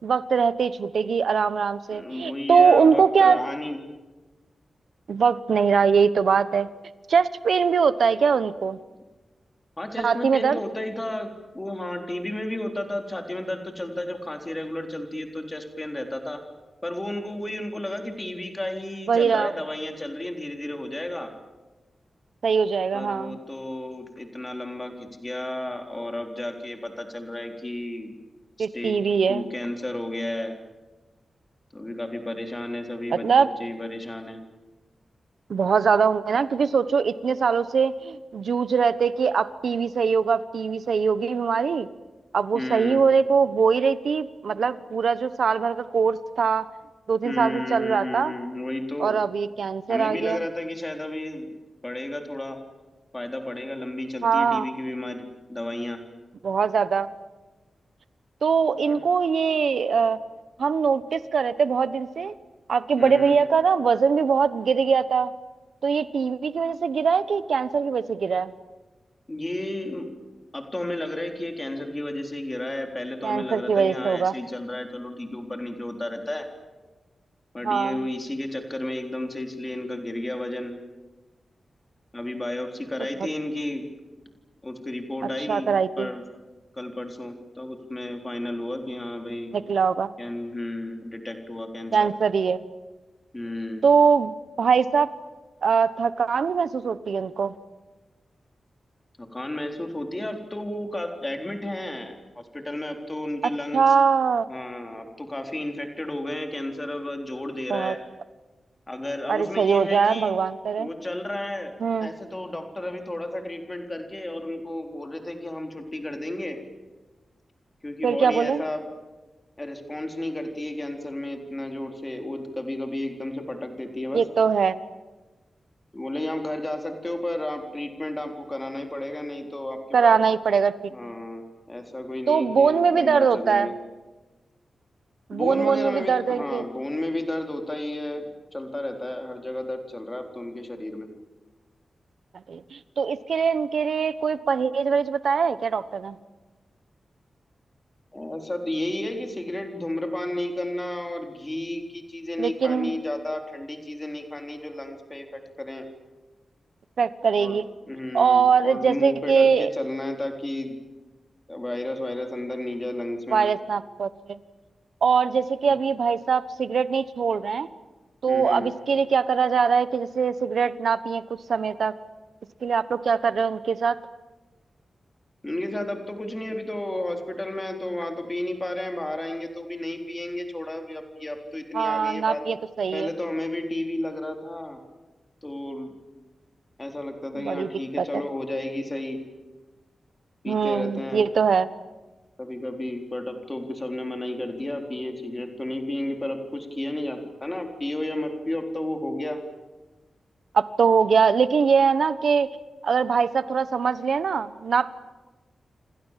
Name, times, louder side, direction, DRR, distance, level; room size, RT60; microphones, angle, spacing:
voice 1, 0.0-3.4 5.1-6.7 7.1-8.8 10.0-10.6 19.1-19.5 22.4-23.4 28.6-29.5 33.1-33.5 35.5-41.9 42.3-46.6 47.1-48.3 49.0-50.4 54.2-54.6 56.4-57.1 58.4-60.2 60.6-62.3 62.7-65.3 65.8-68.5 73.2-74.3 77.6-78.0 85.5-86.1 89.5-90.1 91.9-92.6 93.8-95.1 95.6-97.5 103.7-104.5 107.7-107.9 109.3-110.9 111.8-112.1 118.0-118.6 124.1-124.8 129.9-130.7 132.3-133.7 135.3-136.6 142.5-146.2 152.4-152.9 157.0-157.7 158.1-159.7 163.3-164.4 165.0-167.7 168.2-171.2 171.5-171.9 172.6-174.0 181.7-183.1 187.4-187.7 188.0-188.2 190.5-191.7 200.5-202.5 202.8-204.9, right 6 dB, 75° right, 14 dB, 1.1 m, -22 dB
voice 2, 1.9-3.8 9.8-16.4 16.8-21.3 22.9-28.1 28.6-29.0 29.3-30.6 31.7-34.4 42.5-43.0 47.2-49.2 49.9-51.5 51.8-52.6 53.1-56.0 58.7-59.0 63.0-63.4 69.3-70.1 70.5-76.5 77.5-80.8 82.1-83.8 84.6-85.7 86.0-86.2 86.7-89.5 90.2-92.1 93.3-93.8 99.2-103.9 104.5-108.0 108.9-110.3 110.8-111.7 112.0-116.6 117.8-118.8 119.6-124.2 125.9-130.2 130.9-133.7 135.3-138.3 138.5-141.1 148.1-155.9 157.3-157.6 157.9-160.8 161.5-163.5 165.6-165.8 168.3-168.7 175.4-182.4 182.9-184.8 185.4-185.9 186.8-189.2 190.4-191.3 192.4-199.4, left 1 dB, 15° left, 4 dB, 3.8 m, -32 dB
28.5 x 26.0 x 7.5 m, 1.2 s
wide cardioid pair, 145°, 0 cm